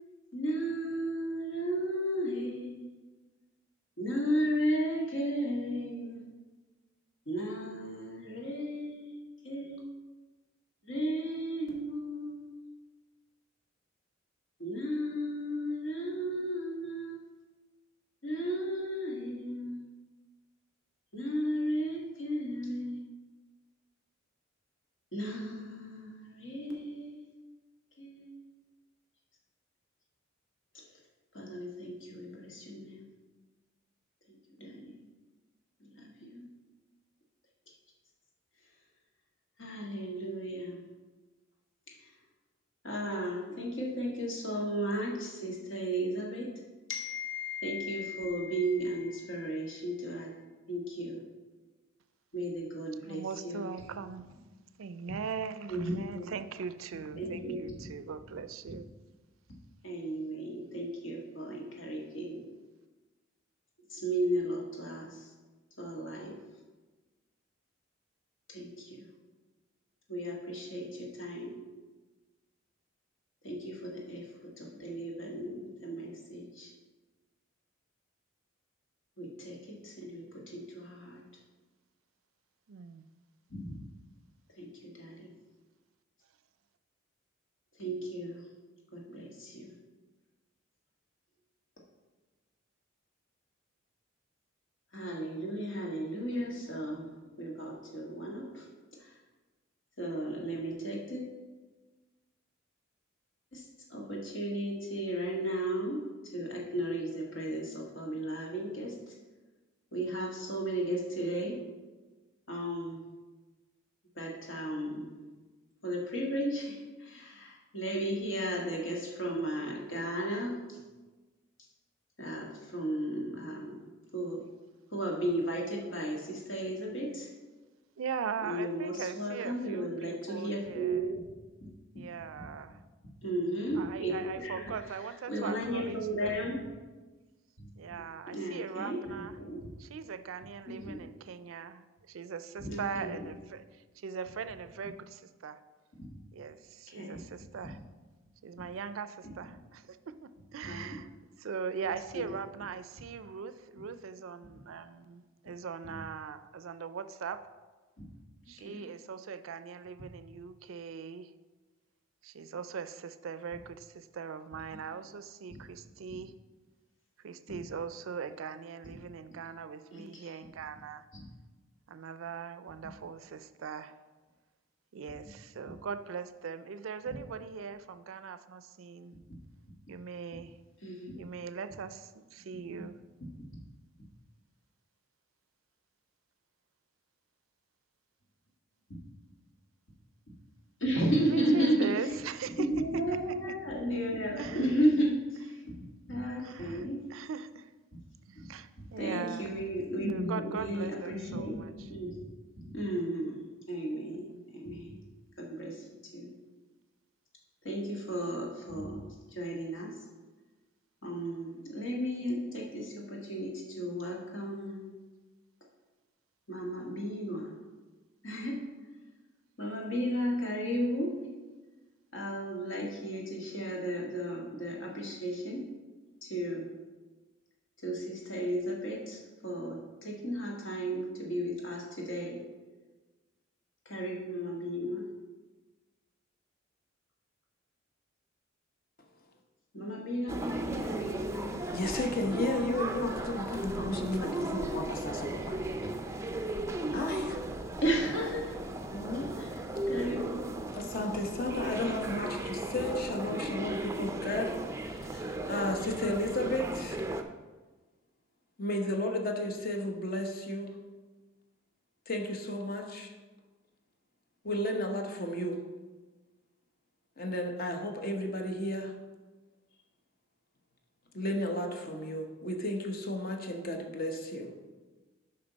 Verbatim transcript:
Narahe, narekere, narekeremo, nararahe, narekere, nareke. Father, we thank you. We bless your name. Thank you, Daddy. We love you. Thank you, Jesus. Hallelujah. Ah, thank you, thank you so much, Sister Elizabeth. Thank you for being an inspiration to us. Thank you. May the God bless you. Most welcome. Amen. Amen. Thank you too. Thank, thank you. you too. God bless you. Amen. Thank you for encouraging. It's meaning a lot to us, to our life. Thank you. We appreciate your time. Thank you for the effort of delivering the message. We take it and we put it into our heart. Mm. Thank you, Daddy. Thank you. God bless you. Hallelujah, hallelujah. So we're about to one up. So let me take this opportunity right now to acknowledge the presence of our beloved guests. We have so many guests today, um, but um, for the privilege, let me hear the guests from uh, Ghana, uh, from um, who who have been invited by Sister Elizabeth. Yeah, You're I think most I see welcome. a few We would like to hear here. From you. Yeah. Mm-hmm. I, I I forgot. I wanted we to acknowledge them. them. Yeah, I see okay. Rabna. She's a Ghanaian living in Kenya. She's a sister okay. and a she's a friend and a very good sister. Yes, she's okay. a sister. She's my younger sister. So yeah, I see Rabna. I see Ruth. Ruth is on um, is on uh, is on the WhatsApp. She is also a Ghanaian living in U K. She's also a sister, a very good sister of mine. I also see Christy. Christy is also a Ghanaian living in Ghana with me here in Ghana. Another wonderful sister. Yes, so God bless them. If there's anybody here from Ghana I've not seen, you may you may let us see you. Which is this? Okay. Thank yeah. you. We, we so God, God really bless them so much. Mm-hmm. Amen. Amen. God bless you too. Thank you for for joining us. Um, let me take this opportunity to welcome Mama Binwa. Mama Binwa, karibu. I would like you to share the, the, the appreciation to to Sister Elizabeth for taking her time to be with us today. Karibu Mama Binwa. Mama Binwa, can I hear you? Yes, I can hear you. Hi. Asante sana. I don't have much to say. Shalom, shalom, people of God. Uh, Sister Elizabeth, may the Lord that you serve bless you. Thank you so much. We learn a lot from you. And then I hope everybody here learn a lot from you. We thank you so much and God bless you.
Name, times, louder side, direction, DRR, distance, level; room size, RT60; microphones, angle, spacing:
voice 1, 0.3-2.9 4.0-6.3 7.3-9.8 10.8-12.5 14.6-17.2 18.2-19.8 21.1-23.0 25.1-27.3 28.0-28.5 30.7-30.8 31.3-33.1 34.3-35.0 35.8-36.5 39.6-40.8 41.9-42.0 42.8-46.5 46.9-50.4 50.7-51.2 52.3-53.7 54.0-54.1 55.7-56.3 57.2-57.6 59.8-62.4 63.9-65.3 65.8-66.5 68.5-69.0 70.1-71.7 73.4-74.3 74.6-76.7 79.2-81.2 83.5-83.7 84.6-85.3 87.8-88.4 88.9-89.7 94.9-98.7 99.0-99.1 100.0-101.2 103.5-109.1 109.9-111.6 112.5-113.0 114.1-115.3 115.8-120.8 122.2-123.8 124.1-124.4 124.9-127.3 128.4-131.2 131.6-131.7 132.4-132.5 133.2-134.7 135.3-136.6 137.6-137.7 138.3-139.7 140.7-141.0 142.6-143.2 146.0-146.1 146.9-147.2 150.6-150.9 152.1-152.3 158.6-158.8 164.7-164.8 165.5-165.6 167.5-167.6 169.9-170.3 171.1-171.2 180.8-181.3 183.4-183.5 188.9-189.0 190.8-192.2 192.6-195.8 196.1-197.0 198.8-201.6 201.9-202.3 202.7-205.0 205.4-205.8 206.1-206.3 207.6-209.0 209.3-209.9 211.0-214.9 216.5-217.5 218.2-218.6 219.6-221.3 222.1-225.7 226.2-226.7 227.8-232.4 233.8-235.0 239.7-241.7 243.7-243.9 245.8-245.9 246.3-246.4 247.8-248.6 249.4-249.6 249.9-250.4, right 1 dB, 70° left, -2 dB, 1.7 m, -34 dB
voice 2, 53.0-54.3 54.8-58.9 82.7-83.1 128.0-131.1 131.9-132.8 133.8-136.4 137.8-139.3 139.8-145.6 146.3-147.8 148.4-151.1 151.4-157.5 158.5-161.3 162.2-166.3 167.2-171.0 171.9-174.0 174.9-179.1 179.9-180.5 181.2-183.0 191.3-192.7 192.9-193.5 194.4-194.6 196.4-197.7 198.3-199.6 200.1-201.7 203.9-204.4 207.8-208.0, right 6 dB, 90° right, 13 dB, 0.4 m, -40 dB
ambience metro wagon city Moscow, 240.3-257.2, right 1 dB, 15° right, 0.4 m, -36 dB
voice 3, 241.7-245.6 246.9-247.4 248.9-249.3 250.7-254.5 254.8-257.0 258.6-260.7 262.1-263.1 264.4-265.6 267.2-268.9 271.1-274.5, left 1 dB, 50° left, 4 dB, 0.9 m, -33 dB
8.6 x 5.6 x 4.0 m, 1.2 s
head